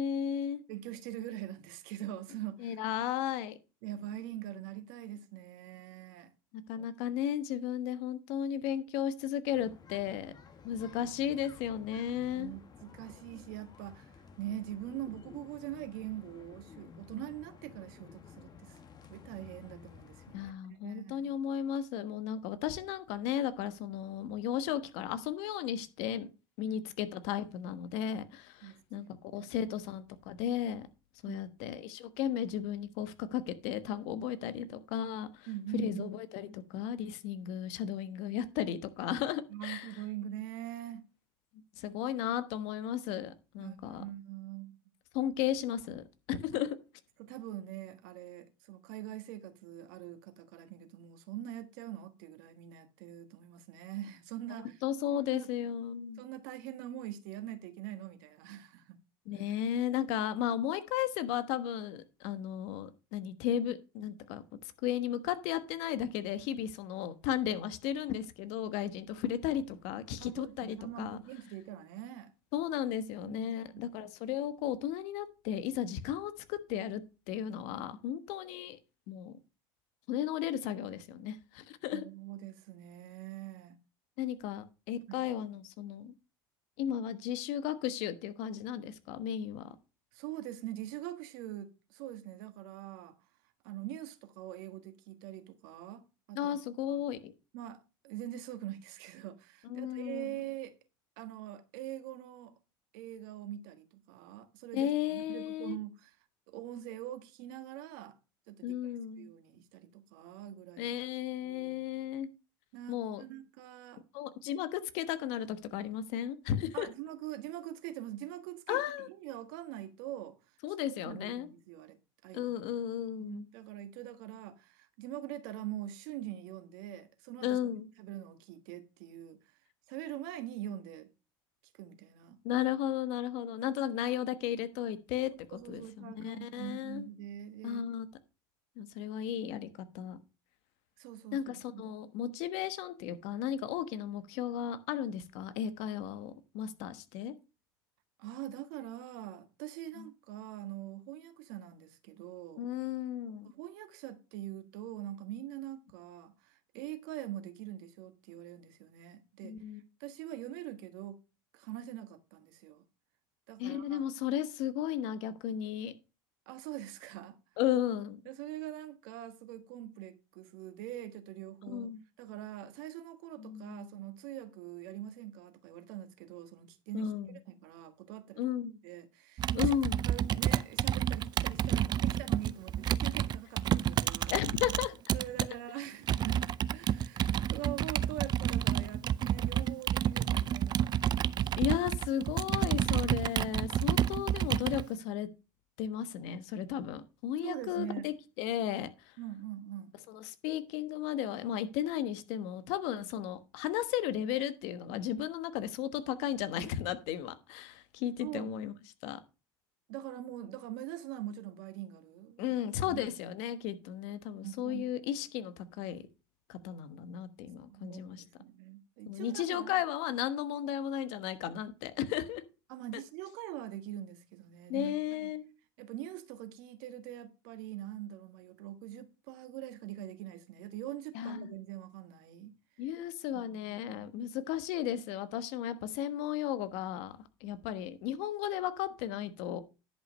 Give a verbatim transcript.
え。勉強してるぐらいなんですけど、その偉い。いや、バイリンガルなりたいですね。なかなかね、自分で本当に勉強し続けるって難しいですよね。難しいし、やっぱね、自分の母国語じゃない言語を大人になってから習得するってすごい大変だと思うんですよいやー、本当ね。に思います。もうなんか私なんかね、だからその、もう幼少期から遊ぶようにして身につけたタイプなので、ですなんかこう生徒さんとかで、そうやって一生懸命自分にこう負荷かけて単語を覚えたりとか、うんフレーズを覚えたりとか、リスニング、シャドーイングやったりとか、うん。ああ、シャドーイングね。すごいなと思います。なうんか、ん。尊敬します。そう多分ね、あれ、その海外生活ある方から見ると、もうそんなやっちゃうのっていうぐらいみんなやってると思いますね。そんな、本当そうでそんな、すよ。そんな大変な思いしてやんないといけないのみたいな。ねえ、なんか、まあ思い返せば多分、あの、何、テーブル、なんとか、こう机に向かってやってないだけで、日々その鍛錬はしてるんですけど、外人と触れたりとか、聞あ、き取ったりそうですね。まあ、とか、現地でいたらね。そうなんですよね。だからそれをこう大人になって、いざ時間を作ってやるっていうのは、本当にもう骨の折れる作業ですよね。そうですね。何か英会話のその、今は自主学習っていう感じなんですか、メインは。そうですね。自主学習、そうですね。だから、あの、ニュースとかを英語で聞いたりとか、あと、ああ、すごい。まあ、全然すごくないんですけど、うで、あと、ん。えーあの、英語の映画を見たりとか、それで、なるべくこええの音声を聞きながら、ちょっとう理解するよん。うにしたりとかぐらいですけど、ええなかもなか、う、お字幕つけたくなる時とかありません？ あ、字幕、字幕つけてます。字幕つけて意味がわかんないとそうです聞けなくなるんよね。ですよ、あれ、ああいううんのって。うんうん。だから一応だから、字幕出たらもう瞬時に読んで、その後しうん。ゃべるのを聞いてっていう、喋る前に読んで聞くみたいな。なるほど、なるほど。なんとなく内容だけ入れといてってこそうそうそう、とですよそんな感じ、そんな感ね。じで。で、ああ、たでもそれはいいやり方。そうそうそう。なんかその、モチベーションっていうか、何か大きな目標があるんですか、英会話をマスターして。ああ、だから、私なんか、あの、翻訳者なんですけうど、ん。翻訳者っていうと、なんかみんななんか、英会話もできるんでしょって言われるんですよね。で、うん。私は読めるけど、話せなかったんですよ。だから、えー、でもそれすごいな、逆に。あ、そうですか。うん。でそれがなんかすごいコンプレックスで、ちょっと両方。うん。だから最初の頃とか、その通訳やりませんかとか言われたんですけど、そのき全然聞き取れうん。ないから断ったりとかしうん。て、で、仕事うん。がね、喋ったり聞いたりしたらできたのにと思って、時給結構高かったんですよ、それは。それだから、それは思うと、やっぱだからや、ね、両方できるようになりたいなって思いますいや、ね。すごい、それ。相当でも努力されてますね、それ多分。翻そうです訳がでね。きて、うんうんうん。そのスピーキングまでは、まあ言ってないにしても、多分その話せるレベルっていうのが自分の中で相当高いんじゃないかなって今、聞いててそう思いました。だからもう、だから目指すのはもちろんバイリンガルうん、そうですよね、きっとね。多分そういうんう意識の高い方なんだなって今感じそうですました。ね。一応だから、日常会話は何の問題もないんじゃないかなって。あ、まあ日常会話はできるんですけどね。でもやっぱり、ねえ。やっぱニュースとか聞いてるとやっぱりなんだろう、まあろくじゅっパーセントぐらいしか理解できないですね。あといや、よんじゅっパーセントが全然わかんない。ニュースはね、難しいです。私もやっぱ専門用語が、やっぱり日本語で分かってないと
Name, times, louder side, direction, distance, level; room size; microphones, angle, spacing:
voice 1, 0.0-0.6 2.6-3.6 6.5-10.3 10.6-12.5 17.1-17.2 20.3-26.3 26.6-30.9 31.2-35.5 35.7-40.0 41.8-44.0 45.1-46.8 54.8-56.2 59.3-64.4 64.8-71.2 72.5-77.0 77.3-78.8 79.1-79.3 80.1-82.0 84.2-86.1 86.8-89.7 96.3-97.3 99.7-100.4 104.7-105.8 108.6-109.3 110.8-112.3 112.9-113.2 114.1-116.9 118.7-119.1 120.6-121.5 122.3-123.4 127.4-127.9 132.4-135.3 135.7-137.1 137.6-138.1 138.8-140.2 141.3-147.3 150.0-150.1 152.6-153.5 159.4-159.8 163.6-165.9 167.6-168.2 171.7-172.0 173.4-174.0 176.9-177.4 178.4-178.7 179.5-180.0 184.3-185.1 191.6-195.3 195.8-199.1 200.1-208.7 209.0-209.2 212.4-216.0 216.5-218.2 219.1-222.4 222.9-223.0 224.7-225.5 231.1-231.5 232.8-237.1 237.4-239.6, left 10 dB, 65° left, 1.2 m, -35 dB
voice 2, 0.7-2.8 3.8-6.3 6.8-6.9 12.3-18.8 19.1-21.3 26.8-26.9 28.6-29.1 29.4-29.5 31.3-31.5 35.5-36.1 39.5-41.0 43.6-44.8 46.5-46.6 47.2-54.8 55.1-55.5 56.2-59.0 70.2-72.3 73.2-73.9 81.9-83.8 84.5-84.6 85.1-85.2 90.1-93.1 93.6-96.6 96.9-97.0 97.5-100.8 101.2-102.6 102.9-106.2 106.5-108.1 108.5-108.8 109.2-110.9 111.4-111.8 112.7-114.0 116.7-120.4 121.0-122.5 123.2-129.4 129.9-131.1 131.7-132.4 135.5-137.8 141.0-141.9 148.2-152.7 153.5-159.6 160.0-161.2 161.5-162.8 163.5-164.0 166.5-167.4 168.2-171.9 172.2-177.1 177.5-178.4 178.8-179.7 180.1-184.3 185.1-191.7 197.4-198.1 199.2-199.9 208.2-208.5 209.9-212.6 212.9-213.0 214.4-214.9 217.7-219.7 222.7-225.3 225.8-232.5 233.3-234.1, right 13 dB, 70° right, 1.5 m, -43 dB
sound 1, 9.5-20.5, left 6 dB, 35° left, 1.5 m, -54 dB
Computer keyboard, 179.4-185.5 186.1-194.8, right 10 dB, 40° right, 0.5 m, -30 dB
10.5 x 5.6 x 5.2 m
hypercardioid pair, 85°, 11 cm